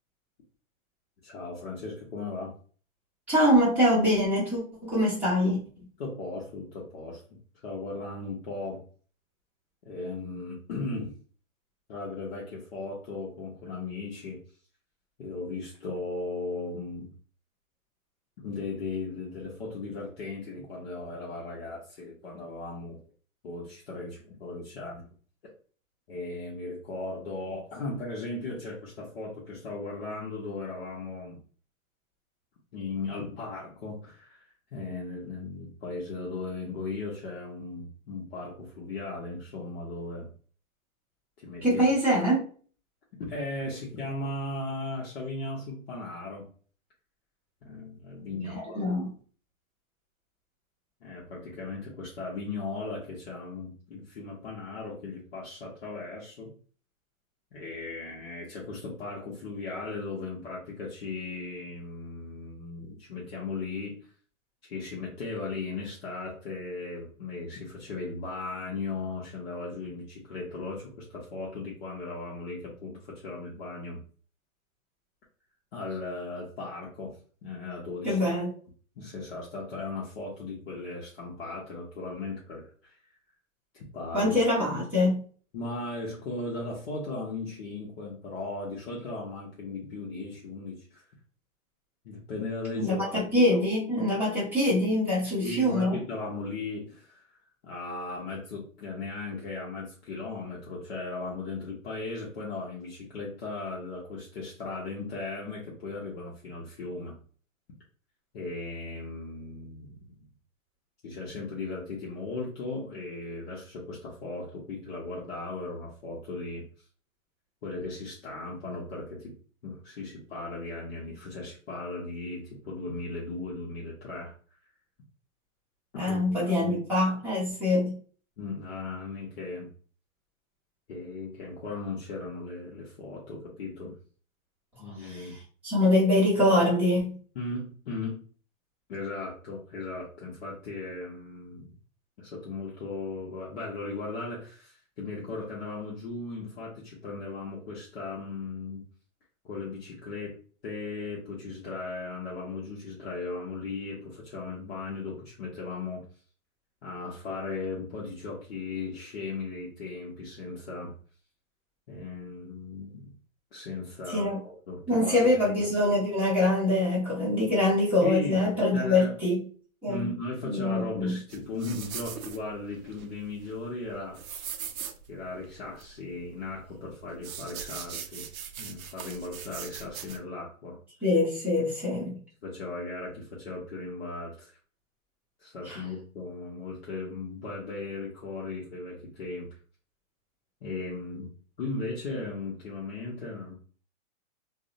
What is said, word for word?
Ciao Francesca, come va? Ciao Matteo, bene, tu come stai? Tutto a posto, tutto a posto. Stavo guardando un po' ehm, tra delle vecchie foto con, con amici e ho visto mm, dei- dei- de- delle foto divertenti di quando eravamo ragazzi, di quando avevamo dodici, tredici, quattordici anni. E mi ricordo, per esempio, c'è questa foto che stavo guardando dove eravamo in- al parco, eh, nel, nel paese da dove vengo io c'è un, un parco fluviale, insomma, dove ti Che metti... paese è? Eh, si chiama Savignano sul Panaro, eh, Vignola. Bello. È praticamente questa vignola che c'è un- il fiume Panaro che gli passa attraverso e c'è questo parco fluviale dove in pratica ci, mm, ci mettiamo lì. Ci si metteva lì in estate, e si faceva il bagno, si andava giù in bicicletta. Allora c'ho questa foto di quando eravamo lì che appunto facevamo il bagno al, al parco, eh, a Che dodici. bello. Se sarà stato, è una foto di quelle stampate naturalmente perché ti Quanti parlo. eravate? Ma esco dalla foto eravamo in cinque, però di solito eravamo anche di più, dieci, undici, dipendeva dai Andavate a giorni. piedi? Andavate a piedi verso il Sì, noi fiume? abitavamo lì a mezzo, neanche a mezzo chilometro, cioè eravamo dentro il paese, poi andavamo in bicicletta da queste strade interne che poi arrivano fino al fiume. E, mm, ci siamo sempre divertiti molto e adesso c'è questa foto qui che la guardavo, era una foto di quelle che si stampano perché ti- sì, si parla di anni e anni fa, cioè si parla di tipo duemiladue, duemilatré. Eh, un po' di anni fa, eh sì. Mm, anni che, che- che ancora non c'erano le, le foto, capito? E- Sono dei bei ricordi. Mm, mm, esatto, esatto. Infatti è, mm, è stato molto bello riguardare, che mi ricordo che andavamo giù, infatti ci prendevamo questa, mm, con le biciclette, poi ci sdra- andavamo giù, ci sdraiavamo lì e poi facevamo il bagno, dopo ci mettevamo a fare un po' di giochi scemi dei tempi senza, ehm, senza Sì, no- proprio, non tipo si aveva bisogno di una grande, ecco, di grandi cose, eh, sì, per cioè, divertirsi. mm, noi facevamo robe Mm. s- tipo un giochi, guarda, dei più dei migliori era tirare i sassi in acqua per fargli fare i salti, eh, far rimbalzare i sassi nell'acqua. Sì, sì, sì. Si faceva a gara chi faceva più rimbalzi. È stato molto, molte bei, bei ricordi di quei vecchi tempi. E mm, tu invece ultimamente, no?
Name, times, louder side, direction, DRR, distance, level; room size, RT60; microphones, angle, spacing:
voice 1, 1.2-2.5 6.0-8.8 9.8-11.2 11.9-14.4 15.2-17.1 18.4-23.0 23.4-25.0 26.1-31.4 32.7-34.4 34.7-40.3 41.4-41.9 43.2-46.5 47.6-48.9 51.0-56.5 57.5-64.1 64.6-74.0 75.7-77.1 77.4-78.2 79.0-82.9 83.7-84.4 85.5-91.0 92.0-93.2 95.2-97.2 97.6-107.2 108.3-110.0 111.0-116.7 117.6-119.4 119.6-124.3 125.9-126.8 128.4-129.7 130.9-134.0 134.8-135.4 137.4-138.2 138.9-141.7 142.2-148.9 149.4-150.4 150.6-156.0 156.8-160.9 161.9-163.1 163.5-164.3 164.7-165.5 168.0-168.5 168.7-169.2 169.9-174.2 175.1-178.3 178.6-180.8 182.4-184.5 185.4-189.5 190.6-191.3 191.6-193.5, left 3 dB, 45° left, -4 dB, 0.7 m, -37 dB
voice 2, 3.3-5.6 41.6-42.4 48.7-49.1 78.0-78.5 84.1-85.2 92.8-96.0 126.0-128.0 135.6-137.2 164.1-164.4 164.9-169.4 169.8-170.1 170.4-171.2 181.0-182.2 185.6-185.8, left 1 dB, 5° right, -9 dB, 0.7 m, -24 dB
sound 1, 171.3-180.2, right 8 dB, 90° right, 0.5 m, -41 dB
2.7 x 2.0 x 2.4 m, 0.42 s
hypercardioid pair, 150°, 41 cm